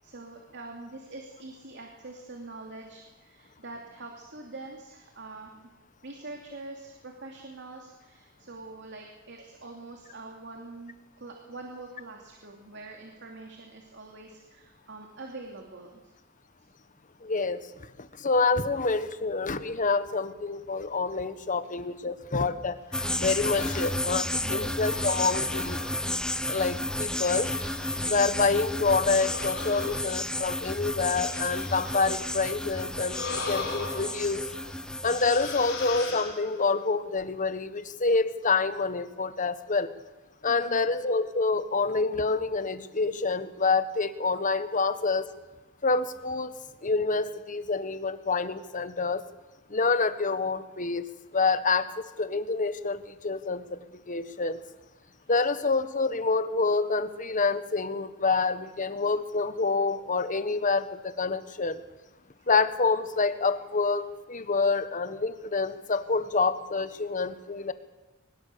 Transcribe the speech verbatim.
So um, this is easy access to knowledge that helps students, um, researchers, professionals. So like it's almost a one cl- one whole classroom where information is always um, available. Yes. So as you mentioned, we have something called online shopping, which has got uh, very much uh, interest among the like people, where buying products or services from anywhere and comparing prices and we can read reviews. And there is also something called home delivery, which saves time and effort as well. And there is also online learning and education, where take online classes from schools, universities, and even training centers. Learn at your own pace, where access to international teachers and certifications. There is also remote work and freelancing, where we can work from home or anywhere with a connection. Platforms like Upwork, Fiverr, and LinkedIn support job searching and freelancing.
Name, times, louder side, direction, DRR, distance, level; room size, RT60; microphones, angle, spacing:
voice 1, 0.0-5.5 6.0-16.1 16.6-16.7 24.1-24.7 40.5-40.8 62.4-62.5, right 2 dB, 55° right, 2 dB, 2.8 m, -44 dB
voice 2, 17.2-17.7 18.1-25.8 26.5-27.5 28.0-34.4 35.0-39.9 40.4-45.2 45.8-46.5 46.8-49.2 49.7-51.0 51.3-53.8 54.1-54.6 55.3-61.8 62.5-67.7, left 4 dB, 40° left, 12 dB, 1.3 m, -27 dB
sound 1, 22.9-36.2, left 1 dB, 5° left, 0.6 m, -32 dB
sound 2, 24.8-26.5 27.1-28.4 29.1-32.5 33.0-34.7 35.1-36.8, left 4 dB, 65° left, 5.1 m, -40 dB
23.0 x 21.0 x 6.8 m, 1.1 s
head